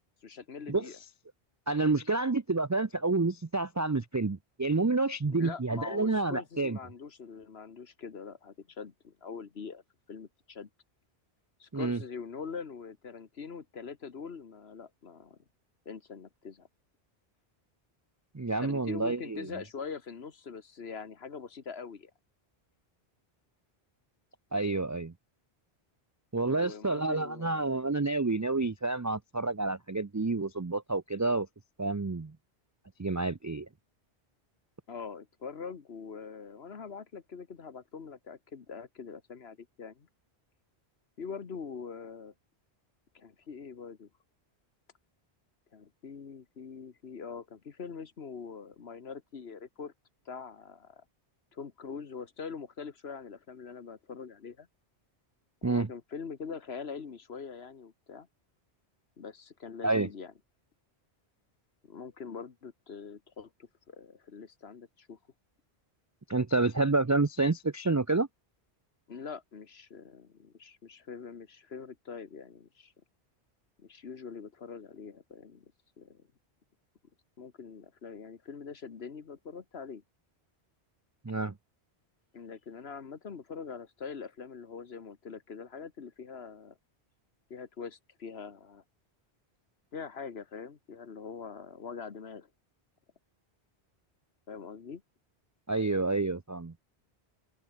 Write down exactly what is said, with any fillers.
بس مش هتمل دقيقه. بص انا المشكله عندي بتبقى فاهم في اول نص ساعه ساعه من الفيلم، يعني المهم ان هو شدني لا فيها، ما ده اللي هو انا سكورسيزي ما محتاجه. عندوش ما عندوش كده، لا هتتشد من اول دقيقه في الفيلم بتتشد. امم سكورسيزي ونولان وتارانتينو الثلاثه دول ما لا ما انسى انك تزهق. يا عم تارانتينو والله. ممكن تزهق شويه في النص بس يعني حاجه بسيطه قوي يعني. ايوه ايوه والله يا اسطى، لا لا وممكن انا انا ناوي ناوي فاهم هتفرج على الحاجات دي واظبطها وكده واشوف فاهم هتيجي معايا بايه يعني. اه اتفرج و... وانا هبعت لك كده كده، هبعت لهم لك اكد اكد الاسامي عليك يعني. في برضو آه، كان في ايه برضو، كان في في في اه كان في فيلم اسمه ماينورتي ريبورت بتاع آه، توم كروز. هو ستايله مختلف شوية عن الأفلام اللي أنا بتفرج عليها. هو امم كان فيلم كده خيال علمي شوية يعني وبتاع، بس كان ايوه لذيذ يعني. ممكن برضو ت- تحطه في في الليست عندك تشوفه. انت بتحب افلام الساينس فيكشن وكده؟ لا مش مش مش في مش فيفورت تايب يعني، مش مش يوجوالي بتفرج عليها يعني. بس بس ممكن أفلام يعني، الفيلم ده شدني فاتفرجت عليه. اه لكن أنا عامة بتفرج على ستايل الأفلام اللي هو زي ما قلت لك كده، الحاجات اللي فيها فيها تويست، فيها فيها حاجة فاهم، فيها اللي هو وجع دماغ. فاهم قصدي؟ ايوه ايوه فاهم.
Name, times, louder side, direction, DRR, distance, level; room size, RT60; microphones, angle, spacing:
voice 1, 0.2-1.0 5.3-9.8 10.1-10.7 11.6-15.4 15.8-16.7 18.6-22.1 26.4-27.9 34.9-40.1 41.2-42.3 43.1-44.1 45.7-49.9 50.2-51.0 51.5-54.7 55.6-58.3 59.2-60.3 61.8-65.2 69.1-72.9 73.8-75.7 76.0-76.3 77.4-80.0 82.3-86.8 87.5-88.8 89.9-92.5 94.5-95.0, left 5 dB, 70° left, 1.6 m, -43 dB
voice 2, 1.7-6.8 11.7-12.0 18.3-19.5 24.5-25.1 26.3-31.5 31.8-32.4 33.0-33.7 55.6-55.9 59.8-60.1 66.3-68.3 81.2-81.5 95.7-96.7, right 3 dB, 25° right, 0.4 m, -29 dB
open air
omnidirectional pair, 1.1 m